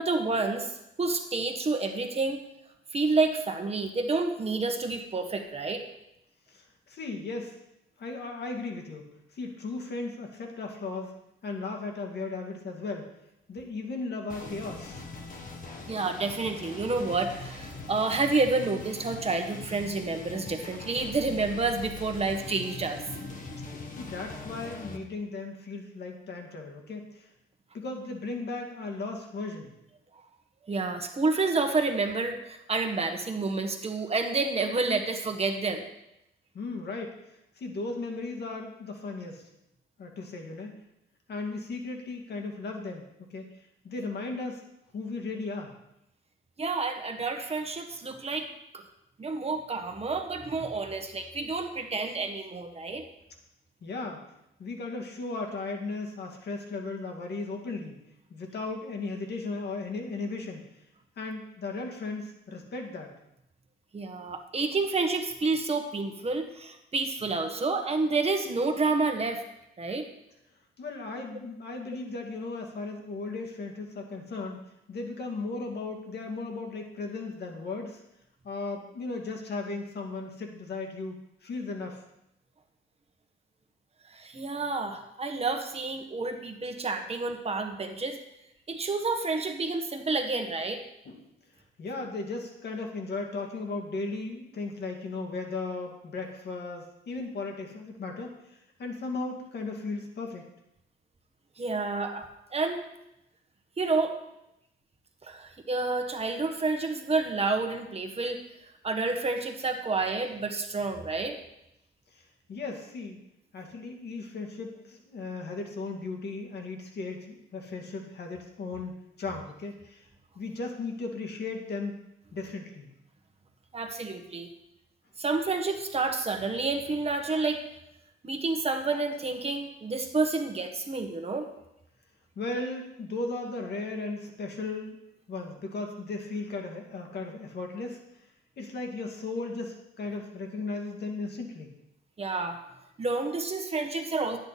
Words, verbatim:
The ones who stay through everything feel like family. They don't need us to be perfect, right? See, yes, I, I, I agree with you. See, true friends accept our flaws and laugh at our weird habits as well. They even love our chaos. Yeah, definitely. You know what? Uh, have you ever noticed how childhood friends remember us differently? They remember us before life changed us. See, that's why meeting them feels like time travel, okay? Because they bring back our lost version. Yeah, school friends often remember our embarrassing moments too, and they never let us forget them. Hmm, right. See, those memories are the funniest uh, to say, you know, and we secretly kind of love them, okay? They remind us who we really are. Yeah, and adult friendships look like you know more calmer but more honest. Like we don't pretend anymore, right? Yeah, we kind of show our tiredness, our stress levels, our worries openly without any hesitation or any inhibition. And the adult friends respect that. Yeah, aging friendships feel so painful, peaceful also, and there is no drama left, right? Well, I I believe that you know, as far as old age friendships are concerned, they become more about they are more about like presence than words. Uh, you know, just having someone sit beside you feels enough. Yeah, I love seeing old people chatting on park benches. It shows how friendship becomes simple again, right? Yeah, they just kind of enjoy talking about daily things like you know weather, breakfast, even politics, for that matter, and somehow it kind of feels perfect. Yeah, and you know, uh, childhood friendships were loud and playful. Adult friendships are quiet but strong, right? Yes, see, actually, each friendship uh, has its own beauty, and each stage a friendship has its own charm. Okay, we just need to appreciate them differently. Absolutely. Some friendships start suddenly and feel natural, like meeting someone and thinking, this person gets me, you know? Well, those are the rare and special ones because they feel kind of uh, kind of effortless. It's like your soul just kind of recognizes them instantly. Yeah. Long distance friendships are also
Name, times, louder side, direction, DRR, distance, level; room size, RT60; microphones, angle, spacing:
voice 1, 0.0-2.4 2.9-5.8 15.9-23.0 30.6-35.9 46.6-48.5 48.7-48.8 49.2-53.0 63.9-69.4 69.8-70.1 84.1-88.2 88.7-90.8 101.6-102.3 102.5-102.8 103.8-104.2 105.2-111.4 123.7-124.5 125.2-127.6 128.2-131.5 142.2-142.6 143.0-144.4, right 3 dB, 30° right, 5 dB, 1.5 m, -29 dB
voice 2, 6.5-7.6 8.0-11.1 11.4-13.1 13.5-15.0 23.7-27.3 27.7-29.7 36.5-39.4 40.0-40.8 41.3-44.7 44.9-45.7 53.8-54.2 54.6-58.0 58.3-60.6 61.2-63.1 70.8-74.6 74.9-78.0 78.4-82.0 91.0-91.2 91.8-100.4 112.1-113.2 113.5-118.9 119.2-120.1 120.4-121.9 122.3-122.9 132.4-135.0 135.3-138.3 138.6-141.7, left 3 dB, 55° left, 2 dB, 2.1 m, -36 dB
sound 1, 14.3-25.0, left 3 dB, 40° left, 1.4 m, -41 dB
10.5 x 9.1 x 4.2 m, 0.84 s
cardioid pair, 90°, 20 cm